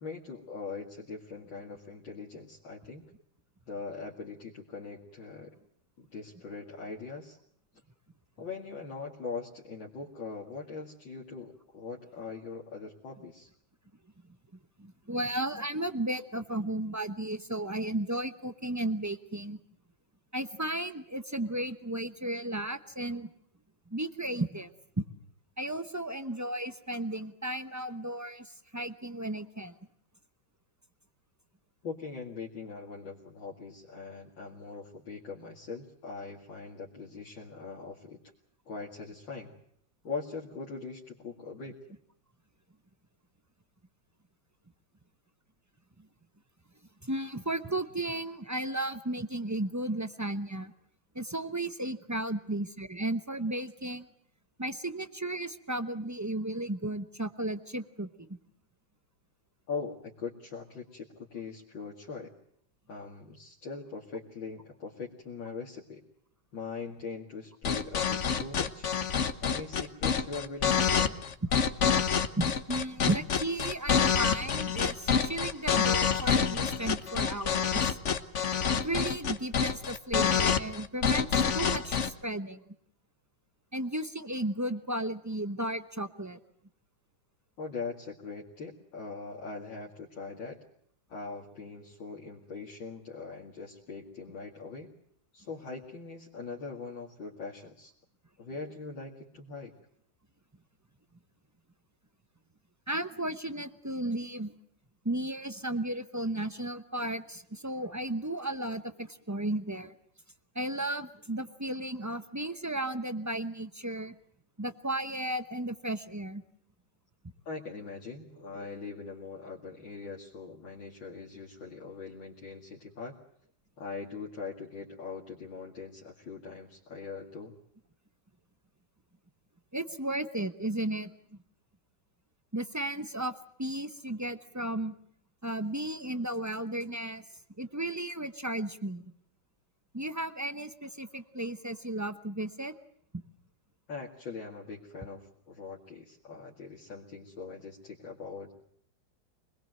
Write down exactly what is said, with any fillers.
Me too. Uh, it's a different kind of intelligence, I think. The ability to connect uh, disparate ideas. When you are not lost in a book, uh, what else do you do? What are your other hobbies? Well, I'm a bit of a homebody, so I enjoy cooking and baking. I find it's a great way to relax and be creative. I also enjoy spending time outdoors, hiking when I can. Cooking and baking are wonderful hobbies, and I'm more of a baker myself. I find the precision uh, of it quite satisfying. What's your go-to dish to cook or bake? Hmm, for cooking, I love making a good lasagna. It's always a crowd pleaser. And for baking, my signature is probably a really good chocolate chip cookie. Oh, a good chocolate chip cookie is pure joy. I'm still perfectly perfecting my recipe. Mine tend to spread a bit too much. Any secrets you are willing to share? Hmm, the key I find is chilling the dough for at least twenty-four hours. It really deepens the flavor and prevents too much spreading. And using a good quality dark chocolate. Oh, that's a great tip. Uh, I'll have to try that. I've been so impatient uh, and just bake them right away. So hiking is another one of your passions. Where do you like it to hike? I'm fortunate to live near some beautiful national parks, so I do a lot of exploring there. I love the feeling of being surrounded by nature, the quiet, and the fresh air. I can imagine. I live in a more urban area, so my nature is usually a well-maintained city park. I do try to get out to the mountains a few times a year, though. It's worth it, isn't it? The sense of peace you get from uh, being in the wilderness, it really recharged me. Do you have any specific places you love to visit? Actually, I'm a big fan of Rockies. Uh, there is something so majestic about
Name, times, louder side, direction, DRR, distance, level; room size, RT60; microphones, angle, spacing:
voice 1, 0.0-3.0 3.7-5.5 6.0-7.4 8.4-13.5 31.8-38.2 38.7-39.5 40.0-41.8 59.7-62.3 62.9-66.0 66.5-68.9 69.4-71.2 87.6-90.6 91.1-94.9 95.3-97.9 98.4-99.7 117.5-123.2 123.8-127.5 143.9-148.6, left 4 dB, 70° left, -3 dB, 3.0 m, -41 dB
voice 2, 14.8-19.6 20.3-23.3 23.9-24.7 25.6-29.7 47.0-50.7 51.1-54.1 54.6-58.1 72.4-78.0 78.7-82.6 83.7-86.4 102.9-104.5 105.0-109.9 110.5-114.1 114.6-116.4 129.7-131.1 132.5-133.3 133.6-134.9 135.4-137.2 137.6-139.1 139.9-142.7, right 1 dB, 25° right, 11 dB, 0.4 m, -34 dB
sound 1, 67.6-82.1, left 6 dB, 45° left, 1.3 m, -27 dB
24.5 x 21.0 x 7.7 m, 0.66 s
omnidirectional pair, 2.1 m